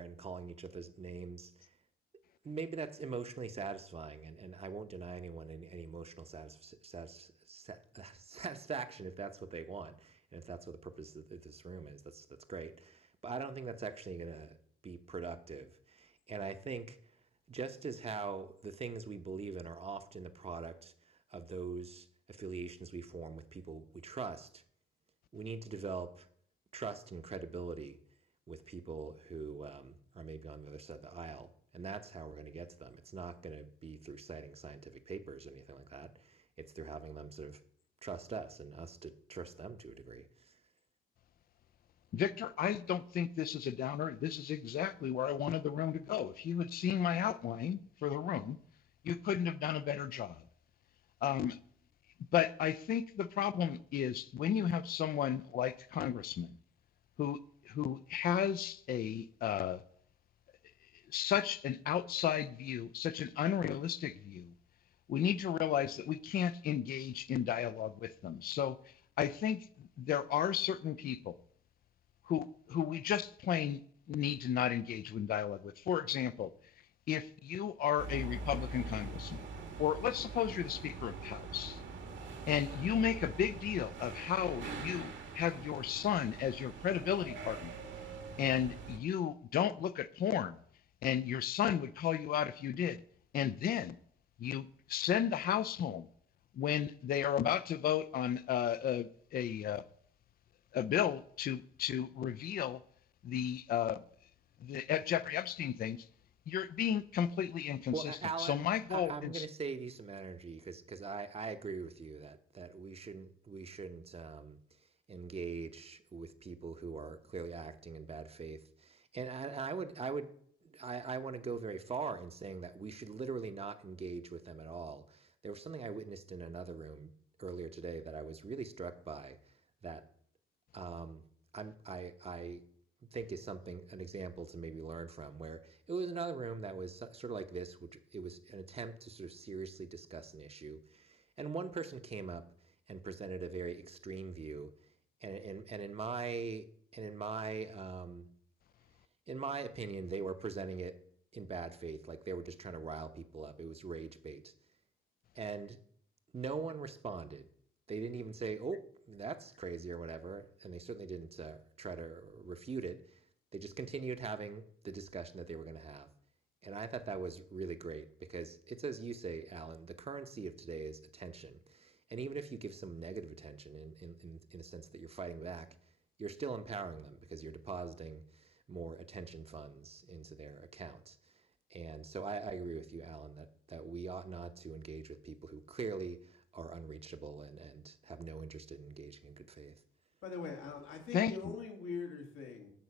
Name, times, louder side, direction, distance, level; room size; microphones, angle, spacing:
voice 1, 0.0-1.7 2.4-14.6 14.8-17.0 17.5-24.6 25.3-26.3 26.7-28.0 28.5-37.6 38.0-40.6 107.9-114.6 115.1-120.3 120.6-127.1 127.4-129.5 129.8-130.0 130.7-131.2 131.5-132.6 133.1-142.4 142.9-144.7 145.2-146.7 146.9-148.3 149.3-151.0 151.3-154.5 155.3-155.8 156.3-157.5 157.9-163.2 163.5-166.1 166.6-175.7 176.2-181.3 181.7-189.7, right 5 dB, 30° right, 0.8 m, -43 dB
voice 2, 42.1-48.6 49.0-50.4 51.2-51.6 52.3-56.5 57.2-57.4 57.7-59.8 61.1-64.5 65.1-68.8 69.2-71.3 72.3-73.8 74.1-76.5 77.1-79.4 79.8-81.8 82.5-87.7 88.4-90.6 91.0-93.0 93.3-94.0 94.4-96.1 96.6-99.8 100.7-102.8 103.2-104.0 104.6-106.1 106.5-109.4 191.1-191.3, left 9 dB, 50° left, 0.4 m, -34 dB
sound 1, 78.0-89.0, right 3 dB, 70° right, 1.5 m, -44 dB
voice 3, 190.2-192.7, left 5 dB, 85° left, 2.3 m, -43 dB
11.5 x 4.0 x 7.1 m
cardioid pair, 90°, 20 cm